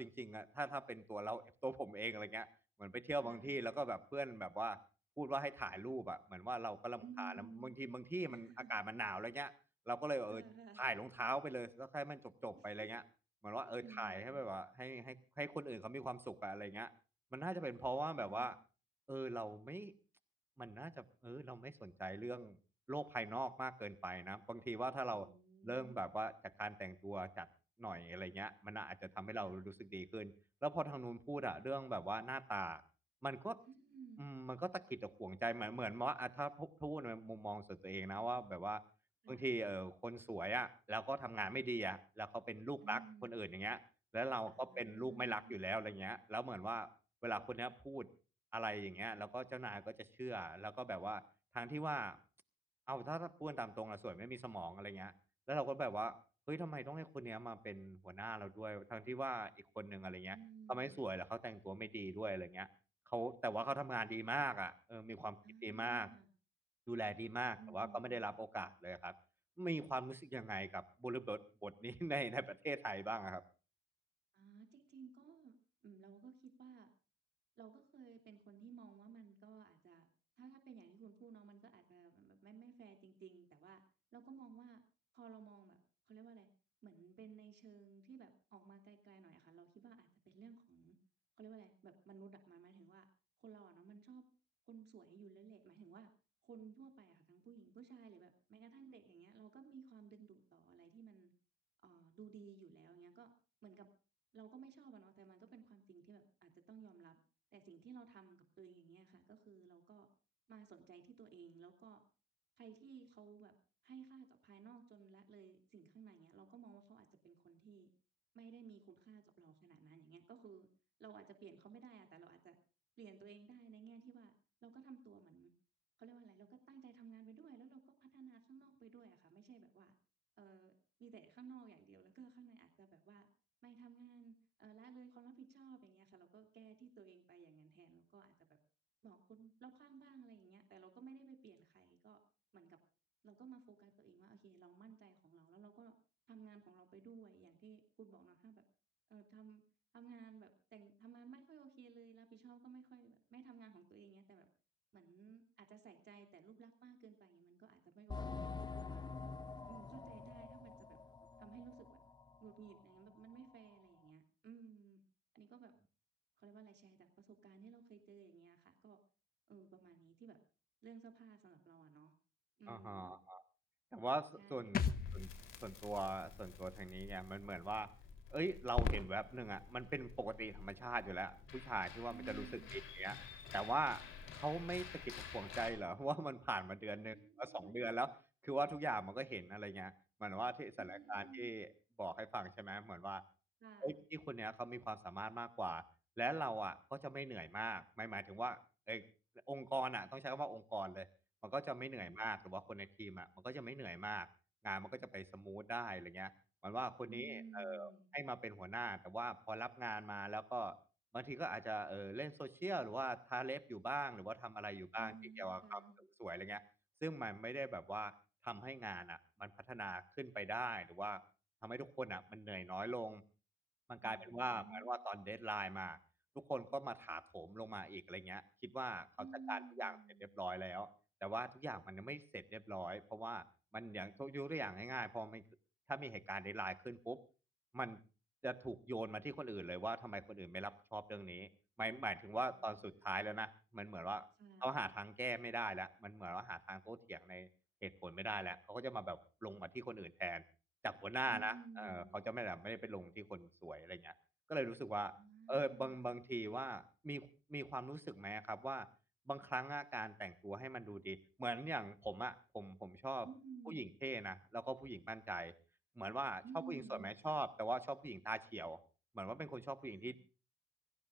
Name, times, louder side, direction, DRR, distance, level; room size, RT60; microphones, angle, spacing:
voice 1, 0.0-2.5 2.8-4.8 5.2-9.5 9.9-10.4 10.8-13.0 13.4-16.9 17.3-18.6 19.1-19.9 20.6-22.6 22.9-25.3 25.6-27.5 27.8-30.3 30.6-32.8 33.2-33.6 34.2-38.8 39.3-43.8 44.1-46.9 47.2-48.1 48.5-51.2 51.5-52.2 52.9-55.1 55.5-56.2 56.5-60.4 60.7-62.7 63.1-65.4 65.6-66.1 66.9-69.1 69.6-73.4 172.7-173.4 173.9-175.3 175.6-177.9 178.3-183.2 183.5-184.0 184.3-188.1 188.4-189.9 190.2-191.7 192.0-193.2 193.8-195.9 196.2-198.6 198.9-199.0 199.5-201.1 201.4-204.3 204.6-206.3 206.6-210.8 211.1-216.6 217.0-218.1 218.4-221.2 221.6-223.2 223.9-226.0 226.3-229.1 229.5-230.0 230.4-230.9 231.2-233.4 233.7-235.4 235.9-237.2 237.7-238.0 238.4-241.5 241.8-244.3 244.6-247.5 247.8-250.4 250.8-254.1 254.5-255.1 255.5-258.9 259.3-263.3 263.7-265.5 266.0-268.8 269.1-270.2, right 2 dB, 10° right, 11 dB, 1.4 m, -43 dB
voice 2, 3.2-3.6 7.0-7.7 8.3-8.7 10.3-10.8 12.5-12.9 13.6-14.4 17.6-18.5 25.1-26.0 29.3-29.7 33.7-34.2 39.2-39.6 42.8-43.3 44.5-45.7 60.3-61.1 65.4-66.3 67.6-68.3 74.3-75.6 75.8-76.9 77.6-80.1 80.4-83.8 84.1-84.8 85.1-85.8 86.1-86.5 86.8-91.0 91.4-93.1 93.4-94.2 94.7-96.1 96.4-101.3 101.8-103.3 103.6-103.9 104.3-107.2 107.5-110.1 110.5-112.0 112.6-113.5 113.8-117.9 118.3-120.7 121.0-122.5 123.0-124.3 124.6-125.5 126.0-129.9 130.4-130.7 131.0-133.3 133.6-134.3 134.6-138.3 139.0-142.2 142.5-142.8 143.2-145.9 146.3-148.6 149.1-149.6 149.9-154.5 154.9-159.4 159.7-160.9 161.4-162.0 162.4-165.0 165.3-165.7 166.4-169.0 169.5-170.4 170.8-172.1 172.6-173.2 174.4-174.7 182.1-182.8 187.0-187.8 190.8-191.4 193.6-194.0 207.1-208.1 214.7-215.9 224.0-224.9 229.2-230.3 242.2-243.2 244.4-244.8 251.3-252.3 255.1-256.2 263.2-263.9 266.4-267.4 269.8-270.2, right 6 dB, 55° right, 5 dB, 3.0 m, -57 dB
sound 1, 158.1-162.4 162.7-162.8 163.4-163.5, left 4 dB, 20° left, 0.7 m, -47 dB
sound 2, 174.7-178.3 178.5-178.6, left 6 dB, 50° left, 1.2 m, -43 dB
Crackle, 174.9-185.7, left 5 dB, 80° left, 3.6 m, -47 dB
27.0 x 16.5 x 2.5 m, 0.34 s
cardioid pair, 90°, 20 cm